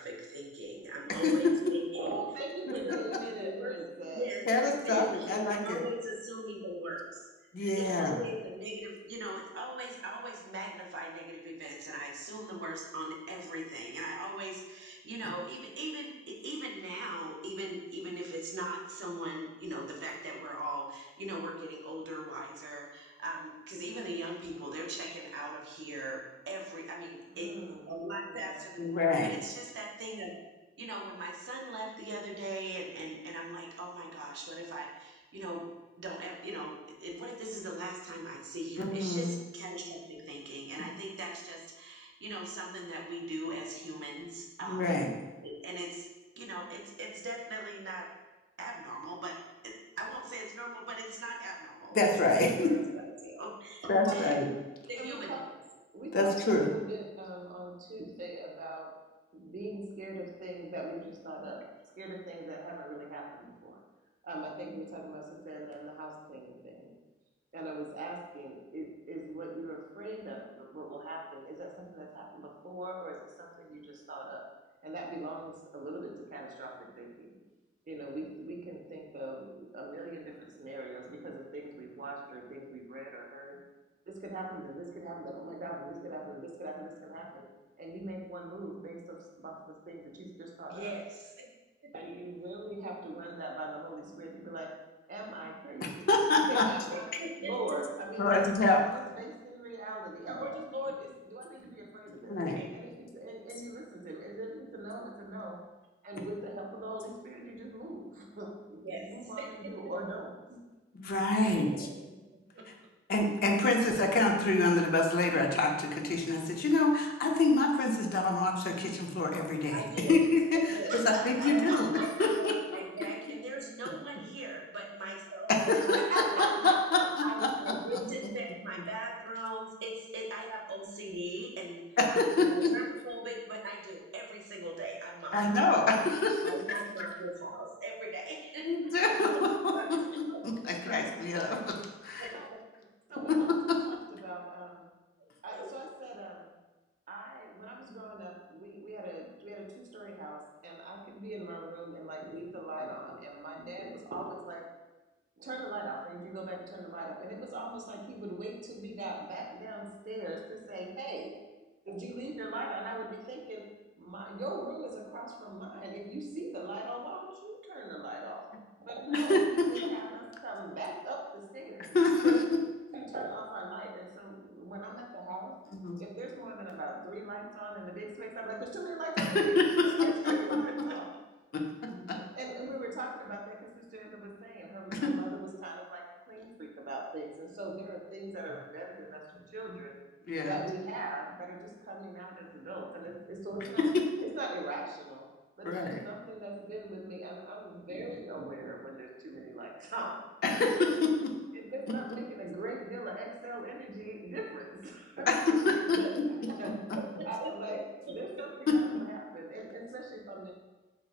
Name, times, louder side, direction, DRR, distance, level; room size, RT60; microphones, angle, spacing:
voice 1, 0.0-2.2 2.7-7.2 7.8-26.2 26.5-27.5 27.9-30.4 30.8-35.6 36.0-45.0 45.4-46.1 46.4-48.1 48.6-49.4 49.6-54.3 54.9-55.4 90.7-91.5 91.8-91.9 96.9-97.5 98.3-98.4 100.4-100.5 102.6-103.1 108.8-109.0 109.4-109.7 111.4-112.1 112.5-112.7 119.7-120.2 120.5-121.0 121.5-126.0 126.4-126.5 127.2-131.8 132.1-135.4 136.4-138.7 139.7-139.9 140.3-140.4 140.8-140.9 142.2-142.3 145.5-145.7 179.8-180.1 180.9-181.0 206.9-207.8, right 1 dB, 90° right, 0 dB, 0.6 m, -40 dB
voice 2, 1.9-5.4 8.1-8.3 27.3-28.7 52.5-52.9 54.0-54.3 54.9-55.5 55.9-58.9 59.3-61.6 62.0-63.8 64.2-66.9 67.5-74.4 74.8-77.4 77.9-83.6 84.1-87.5 87.8-91.0 91.9-94.8 95.1-96.2 96.5-98.5 98.8-102.4 102.7-105.6 106.0-110.6 120.7-122.5 126.0-127.4 127.9-128.0 138.8-138.9 139.9-140.0 142.3-142.5 143.1-144.9 145.4-146.5 147.1-154.6 155.4-161.4 161.8-163.7 164.0-168.4 168.8-172.5 172.9-175.5 176.0-179.6 179.9-181.1 181.9-190.0 190.4-193.9 194.2-195.3 195.6-200.2 200.5-201.1 201.5-206.7 207.2-210.5, right 2 dB, 50° right, 1 dB, 0.5 m, -41 dB
voice 3, 4.5-5.8 7.5-8.2 28.8-29.3 38.8-39.4 44.6-45.1 51.9-52.7 53.9-54.5 56.1-56.7 96.1-96.7 98.2-98.8 102.3-102.6 110.9-111.9 113.1-119.8 120.1-121.9 122.2-122.5 125.5-126.0 126.9-127.7 132.0-132.7 135.3-136.5 138.6-141.8 142.0-142.3 169.1-169.9 171.9-172.3 175.7-176.0 179.3-180.6 181.5-182.2 184.9-185.1 190.3-190.6 193.8-194.0 195.7-196.0 200.4-201.1 205.3-205.4 205.7-206.0 206.6-206.7 208.7-209.0, left 2 dB, 55° left, 2 dB, 0.4 m, -27 dB
2.7 x 2.4 x 4.1 m, 1.1 s
head